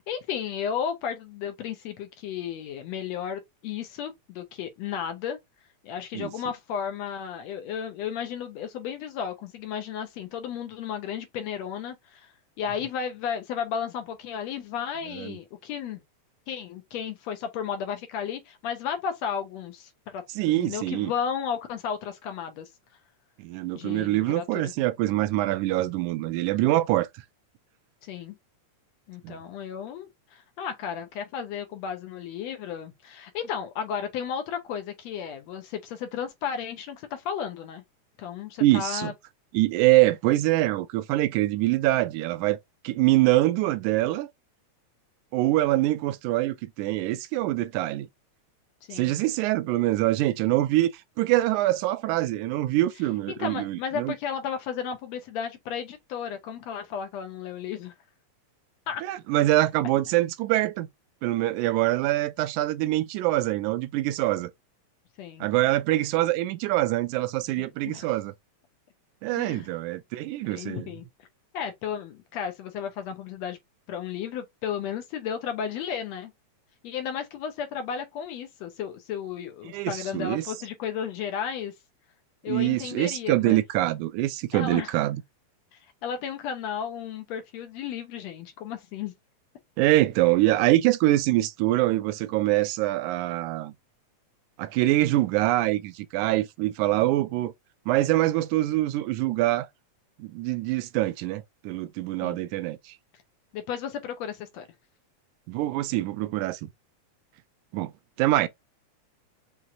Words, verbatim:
Enfim, eu parto do princípio que é melhor isso do que nada. Eu acho que de alguma Isso. forma, eu, eu, eu imagino, eu sou bem visual, eu consigo imaginar assim, todo mundo numa grande peneirona, e aí vai, vai, você vai balançar um pouquinho ali, É. vai, o que, quem, quem foi só por moda vai ficar ali, mas vai passar alguns, pra, Sim, entendeu? Que sim. vão alcançar outras camadas É, meu primeiro de livro não foi literatura. assim a coisa mais maravilhosa do mundo, mas ele abriu uma porta. Sim. Então, eu. Ah, cara, quer fazer com base no livro? Então, agora tem uma outra coisa que é, você precisa ser transparente no que você tá falando, né? Então, você Isso. tá. E é, pois é, o que eu falei, credibilidade. Ela vai que- minando a dela, ou ela nem constrói o que tem. Esse que é o detalhe. Seja Sim. sincero, pelo menos. Ó, gente, eu não vi, porque é só a frase, eu não vi o filme. Eu, Então, ma- eu- mas é não, porque ela tava fazendo uma publicidade pra editora. Como que ela vai falar que ela não leu o livro? é, mas ela acabou de ser descoberta. Pelo menos, e agora ela é taxada de mentirosa e não de preguiçosa. Sim. Agora ela é preguiçosa e mentirosa. Antes ela só seria preguiçosa. É, então, é terrível. Você... Enfim. É, pelo... cara, se você vai fazer uma publicidade pra um livro, pelo menos se dê o trabalho de ler, né? E ainda mais que você trabalha com isso. Se, o- se o o Instagram Isso, dela fosse esse, de coisas gerais, eu isso, esse que é entenderia, o mas delicado. Esse que é o ela, delicado. ela tem um canal, um perfil de livro, gente. Como assim? É, então, e aí que as coisas se misturam e você começa a, a querer julgar e criticar e, e falar, ô, pô, mas é mais gostoso ju- julgar de, distante, né? Pelo tribunal da Sim. internet. Depois você procura essa história. Vou, vou sim, vou procurar sim. Bom, até mais.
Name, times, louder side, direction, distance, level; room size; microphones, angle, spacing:
voice 1, 0.1-5.4 5.8-12.3 12.6-16.0 16.5-20.2 20.6-22.7 23.7-24.7 28.0-28.4 29.1-37.8 38.2-39.1 48.9-49.1 53.3-57.9 58.9-59.0 65.2-65.5 67.6-68.1 69.4-69.7 70.5-71.1 71.5-73.6 73.9-76.3 76.8-81.7 82.4-83.6 84.5-84.9 85.7-89.1 102.2-102.4 103.5-104.7, left 8 dB, 75° left, 1.9 m, -33 dB
voice 2, 20.4-21.1 23.4-27.1 29.2-29.4 38.6-39.1 39.5-42.6 42.8-44.3 45.3-48.1 48.9-50.9 51.2-54.1 59.0-60.9 61.2-64.5 65.4-68.3 69.2-70.9 79.7-80.5 82.5-85.2 89.8-93.7 94.6-97.5 97.9-99.7 100.2-102.9 105.5-106.7 107.7-107.9 108.2-108.5, right 16 dB, 85° right, 2.0 m, -24 dB
5.8 x 3.0 x 2.5 m
omnidirectional pair, 3.4 m